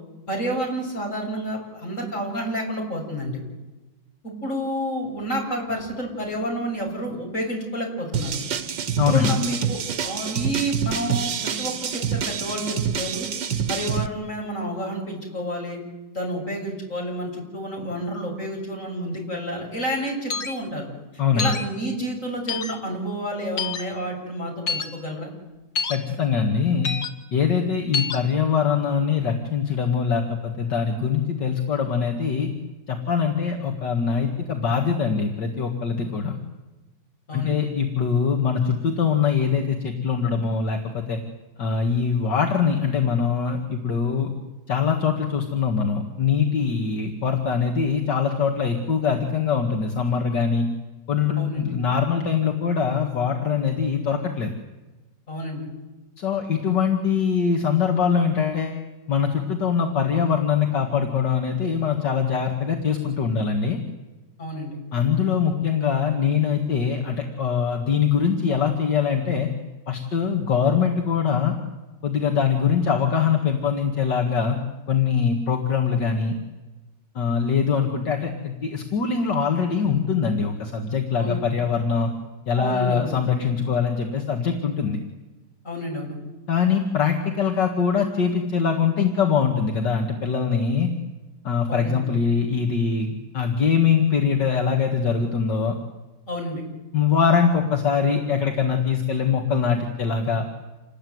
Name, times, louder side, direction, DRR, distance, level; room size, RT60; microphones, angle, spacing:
voice 1, 0.3-3.4 4.2-8.4 9.1-13.3 13.7-15.8 16.1-20.9 21.3-25.3 37.3-37.7 51.4-51.7 55.3-55.7 64.4-64.8 81.2-81.4 82.5-83.2 85.6-86.2 91.7-92.0 96.3-96.6, equal, 45° left, 0 dB, 7.3 m, -29 dB
Tech-Step Break, 8.1-14.1, right 7 dB, 85° right, 2.0 m, -27 dB
voice 2, 9.0-9.3 21.2-21.5 25.9-26.9 27.3-32.5 32.9-36.4 37.3-41.2 41.6-44.3 44.7-50.7 51.1-54.5 56.2-58.8 59.1-63.8 64.9-69.5 69.9-71.6 72.0-74.6 74.9-76.3 77.1-82.1 82.5-85.0 86.5-90.9 91.4-95.7 96.9-100.4, left 6 dB, 70° left, 3 dB, 2.7 m, -23 dB
sound 1, 20.3-20.5 21.4-21.6 22.5-22.7 23.6-23.8 24.7-24.9 25.8-26.0 26.8-27.1 27.9-28.2, left 5 dB, 90° left, 2.6 m, -27 dB
28.0 x 20.0 x 9.6 m, 1.1 s
omnidirectional pair, 2.0 m